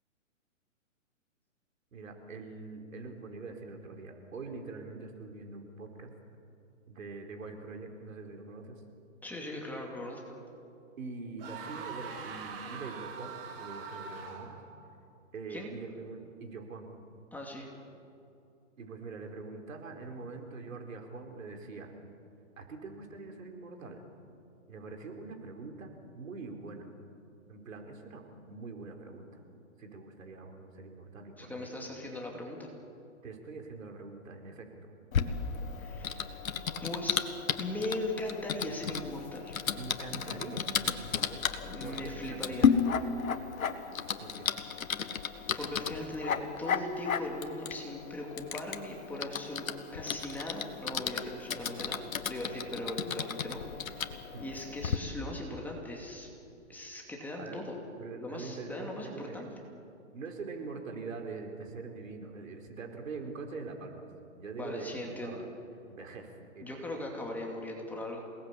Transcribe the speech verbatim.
Mira, el, el, bueno, iba a decir el otro día, hoy literalmente estuve viendo un podcast de The Wild Project, no sé si lo conoces, Sí, sí, claro que lo conozco. y lo estoy viendo, bueno, y iba a ir yo Juan, que lo iba a hacer en otro momento, eh, ¿Quién? y le pregunté, y yo Juan, Ah, sí. y pues mira, le preguntaba en un momento Jordi a Juan, le decía, ¿a ti te gustaría ser inmortal? Y me pareció una pregunta muy buena, en plan, es una muy buena pregunta, si te gustaría o no ser inmortal y ¿Es por que me qué. estás haciendo la pregunta? Te estoy haciendo la pregunta, en efecto. Pues me encantaría ser inmortal. ¿Te encantaría? Vale, ¿y por Me qué? fliparía. ¿Por qué? Porque al final tendría todo el tiempo del mundo sin preocuparme por absolutamente casi nada. No voy a hacer absolutamente nada. Lo iba a decir, pero realmente no. Y es que eso es lo más importante. Es, es que te dan Vale, todo. pero Lo más, realmente te dan lo más imagínate, importante. no es una inmortalidad de, de ser divino. Es decir, si te atropella un coche, la palmas. Yo digo Vale, sí, de, entiendo. no, vejez. Y Yo creo que acabaría muriendo por algo.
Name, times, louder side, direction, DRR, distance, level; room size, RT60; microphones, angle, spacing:
voice 1, 1.9-6.1 6.9-8.8 11.0-14.6 15.3-16.9 18.8-21.9 22.6-24.0 24.7-26.8 27.5-29.4 29.8-31.5 33.2-34.9 39.7-41.5 41.8-42.6 44.2-44.5 52.5-52.6 54.3-54.5 57.4-57.6 58.0-59.4 60.1-64.0 64.4-65.5 65.9-66.8, right 3 dB, 75° right, 3 dB, 4.6 m, -44 dB
voice 2, 9.2-10.2 15.5-15.7 17.3-17.7 31.4-32.7 35.8-36.2 36.8-37.2 37.6-39.6 41.7-42.7 45.5-54.0 54.4-56.3 56.7-57.7 58.2-59.5 64.6-65.4 66.6-68.2, left 1 dB, 5° left, -1 dB, 2.5 m, -39 dB
Very distorted male scream, 11.4-14.8, right 5 dB, 45° right, 3.3 m, -43 dB
Typing, 35.1-55.0, left 6 dB, 80° left, 1.9 m, -34 dB
27.5 x 19.0 x 8.5 m, 2.6 s
hypercardioid pair, 150°, 40 cm